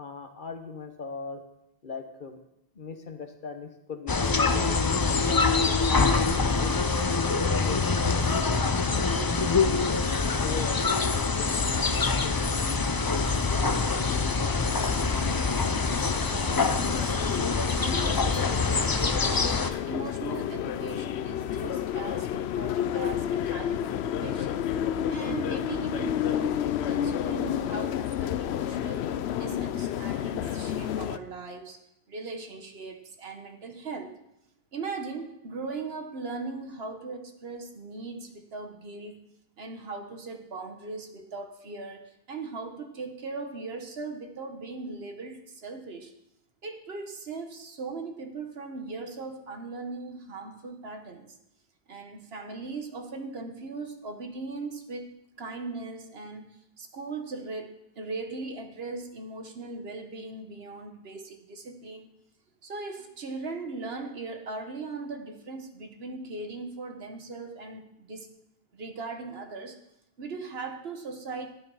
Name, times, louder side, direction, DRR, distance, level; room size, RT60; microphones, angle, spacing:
voice 1, 0.0-1.4 1.8-2.4 2.7-5.8 6.5-8.2 9.0-11.5 11.9-13.6, left 4 dB, 50° left, 7 dB, 1.1 m, -39 dB
sound 1, 4.1-19.7, left 4 dB, 30° left, 0.4 m, -25 dB
sound 2, 13.4-31.2, left 10 dB, 80° left, 0.8 m, -31 dB
voice 2, 16.2-19.6 19.9-24.6 25.1-31.8 32.1-34.2 34.7-39.2 39.6-46.1 46.6-51.4 51.9-62.1 62.6-68.3 68.7-69.8 70.2-71.5, right 3 dB, 70° right, 6 dB, 1.4 m, -39 dB
10.0 x 9.4 x 5.5 m, 0.81 s
omnidirectional pair, 1.1 m